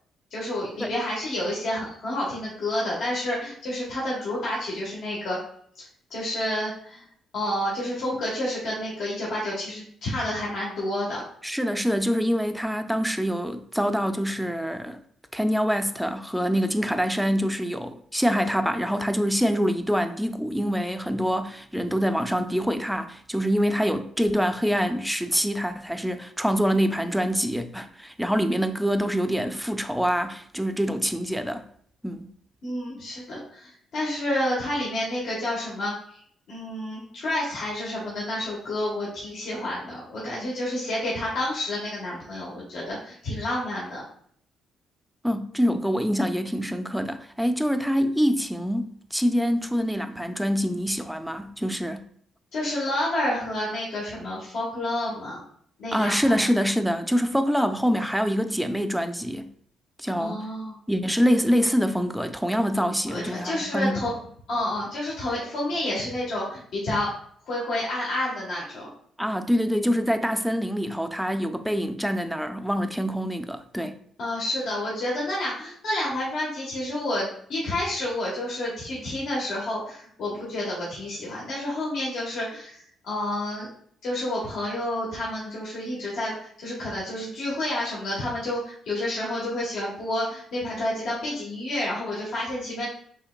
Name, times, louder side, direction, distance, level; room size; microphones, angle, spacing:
voice 1, 0.3-5.4 5.7-5.8 6.1-7.0 7.3-11.2 32.6-36.2 36.5-44.0 52.5-55.4 55.8-56.4 60.2-60.7 63.1-64.1 64.5-67.1 67.4-68.9 74.2-83.7 84.0-92.9, left 1 dB, 65° left, 1.6 m, -29 dB
voice 2, 11.4-15.0 15.3-31.6 32.0-32.3 45.2-52.0 55.9-59.5 60.0-60.5 60.9-64.0 69.2-74.0, equal, ahead, 0.4 m, -25 dB
5.7 x 3.4 x 2.4 m
cardioid pair, 90°, 0 cm